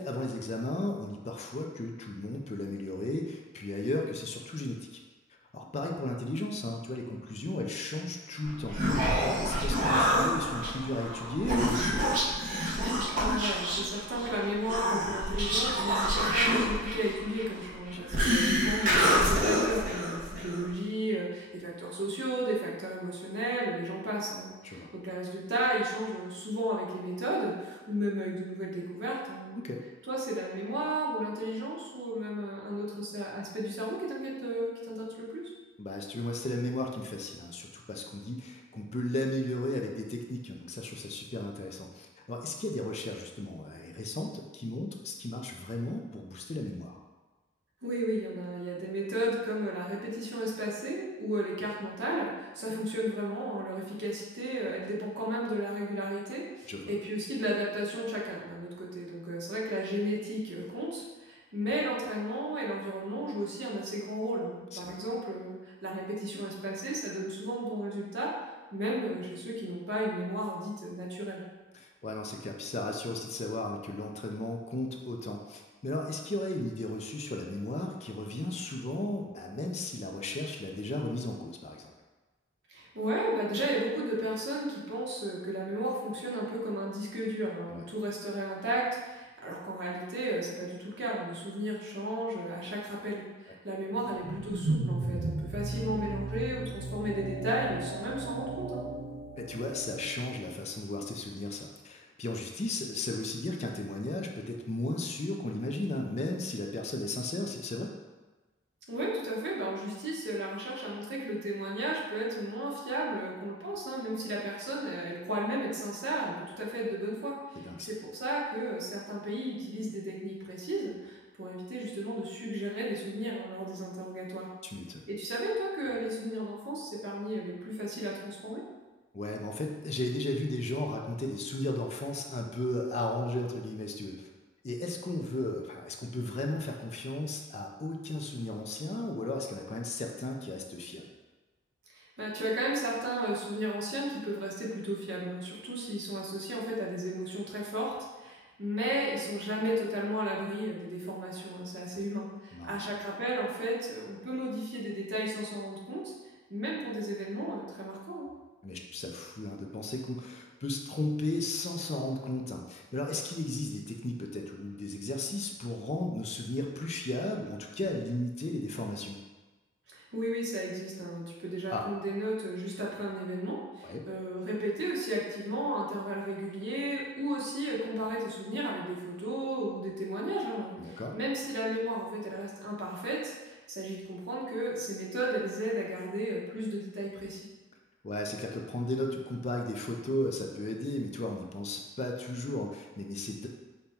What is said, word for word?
Avant les examens, on dit parfois que tout le monde peut l'améliorer, puis ailleurs que c'est surtout génétique. Alors pareil pour l'intelligence, hein, tu vois, les conclusions, elles changent tout le temps. C'est parce que sont plus dures à étudier. C'est certain que la mémoire, pour l'intelligence, c'est à étudier quand je biologie, des facteurs sociaux, des facteurs émotionnels, les gens passent. Hein. Donc les résultats, ils changent souvent avec les méthodes, ou même avec de nouvelles découvertes. Okay. Toi, c'est la mémoire ou l'intelligence ou même un autre aspect du cerveau qui t'inquiète, euh, qui t'intéresse le plus? Bah, si tu veux, moi, c'est la mémoire qui me fascine, hein, surtout parce qu'on dit qu'on peut l'améliorer avec des techniques. Donc ça, je trouve ça super intéressant. Alors, est-ce qu'il y a des recherches justement euh, récentes qui montrent ce qui marche vraiment pour booster la mémoire? Oui, oui, il y en a. Il y a des méthodes comme la répétition espacée ou les cartes mentales. Ça fonctionne vraiment. Leur efficacité, elle dépend quand même de la régularité et puis aussi de l'adaptation de chacun d'un autre côté. Donc c'est vrai que la génétique compte, mais l'entraînement et l'environnement jouent aussi un assez grand rôle. Par exemple, la répétition espacée, ça donne souvent de bons résultats, même chez ceux qui n'ont pas une mémoire dite naturelle. Ouais, non, c'est clair. Puis ça rassure aussi de savoir que l'entraînement compte autant. Mais alors, est-ce qu'il y aurait une idée reçue sur la mémoire qui revient souvent, bah, même si la recherche l'a déjà remise en cause, par exemple? Ouais, bah déjà, il y a beaucoup de personnes qui pensent que la mémoire fonctionne un peu comme un disque dur, hein, tout resterait intact, alors qu'en réalité, c'est pas du tout le cas. Le souvenir change à chaque rappel. La mémoire, elle est plutôt souple, en fait. On peut facilement mélanger ou transformer des détails sans même s'en rendre compte. Hein. Et tu vois, ça change la façon de voir ses souvenirs, ça. Puis en justice, ça veut aussi dire qu'un témoignage peut être moins sûr qu'on l'imagine, hein, même si la personne est sincère, c'est, c'est vrai? Oui, tout à fait. Ben, en justice, la recherche a montré que le témoignage peut être moins fiable qu'on le pense, hein, même si la personne elle croit elle-même être sincère, elle peut tout à fait être de bonne foi. C'est pour ça que certains pays utilisent des techniques précises pour éviter justement de suggérer des souvenirs lors des interrogatoires. Tu m'étonnes. Et tu savais, toi, que les souvenirs d'enfance, c'est parmi les plus faciles à transformer? Ouais, mais en fait, j'avais déjà vu des gens raconter des souvenirs d'enfance un peu arrangés, entre guillemets, si tu veux. Et est-ce qu'on veut, enfin, est-ce qu'on peut vraiment faire confiance à aucun souvenir ancien, ou alors est-ce qu'il y en a quand même certains qui restent fiables? Ben, tu as quand même certains euh, souvenirs anciens qui peuvent rester plutôt fiables, surtout s'ils sont associés en fait à des émotions très fortes, mais ils sont jamais totalement à l'abri des déformations, hein, c'est assez humain. À chaque rappel, en fait, on peut modifier des détails sans s'en rendre compte, même pour des événements euh, très marquants. Hein. Mais je trouve ça fou hein, de penser qu'on peut se tromper sans s'en rendre compte. Hein. Alors, est-ce qu'il existe des techniques peut-être ou des exercices pour rendre nos souvenirs plus fiables, ou en tout cas limiter les déformations? Oui, oui, ça existe. Hein. Tu peux déjà ah. prendre des notes juste après un événement, ouais. euh, répéter aussi activement à intervalles réguliers, ou aussi euh, comparer tes souvenirs avec des photos ou des témoignages. Hein. Même si la mémoire, en fait, elle reste imparfaite, il s'agit de comprendre que ces méthodes, elles aident à garder plus de détails précis. Ouais, c'est clair que prendre des notes ou comparer avec des photos, ça peut aider, mais tu vois, on n'y pense pas toujours. Mais, mais c'est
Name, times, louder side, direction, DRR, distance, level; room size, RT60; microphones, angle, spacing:
voice 1, 0.0-5.0 5.5-12.1 17.9-18.0 24.6-24.9 29.5-29.8 35.8-47.0 56.7-56.9 64.7-65.0 71.7-81.9 87.7-87.8 99.4-107.9 117.6-117.9 124.6-125.0 129.1-134.3 134.6-141.1 152.5-152.9 158.6-169.2 171.7-171.9 173.8-174.0 180.8-181.1 188.0-193.5, left 2 dB, 35° left, 2 dB, 0.4 m, -35 dB
Human voice, 8.5-20.7, equal, 45° right, 0.8 m, -28 dB
voice 2, 12.8-29.6 30.1-35.4 47.8-71.4 82.7-98.8 108.9-124.5 125.1-128.6 141.9-156.1 156.5-158.3 169.9-187.4, right 1 dB, 70° right, -4 dB, 1.0 m, -34 dB
sound 1, 94.0-100.3, right 2 dB, 85° right, 0.5 m, -35 dB
5.3 x 2.2 x 4.3 m, 1.2 s
head